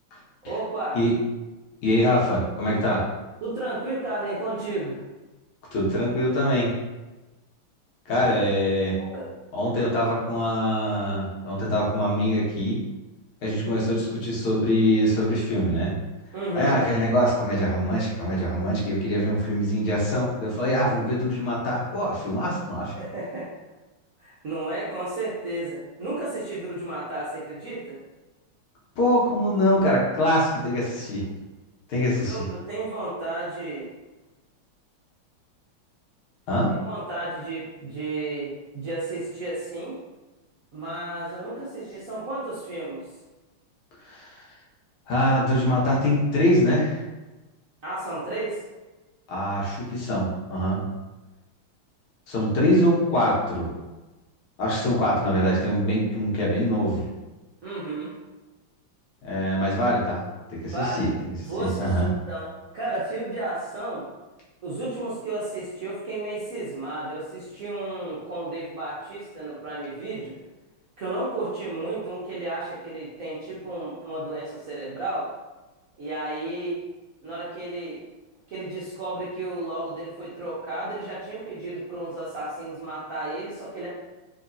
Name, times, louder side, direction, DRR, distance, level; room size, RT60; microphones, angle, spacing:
voice 1, 0.5-1.0 3.4-5.0 8.2-8.3 9.0-9.3 16.3-16.8 23.0-23.5 24.2-28.0 32.3-33.9 36.8-40.0 40.7-43.1 47.8-48.6 57.6-58.1 60.6-61.1 61.4-64.1 64.6-70.4 71.0-75.3 76.0-76.8 77.2-78.0 78.5-83.9, right 2 dB, 60° right, -9 dB, 0.9 m, -32 dB
voice 2, 1.8-3.0 5.7-6.7 8.1-8.9 9.5-12.8 13.4-16.0 16.5-22.9 29.0-31.3 31.9-32.5 36.5-36.7 44.1-44.5 45.1-47.0 49.3-50.8 52.3-53.7 54.6-57.1 59.2-60.2 60.5-61.1 61.6-62.1, equal, 80° left, -5 dB, 1.8 m, -23 dB
3.9 x 3.0 x 2.6 m, 1.1 s
omnidirectional pair, 2.3 m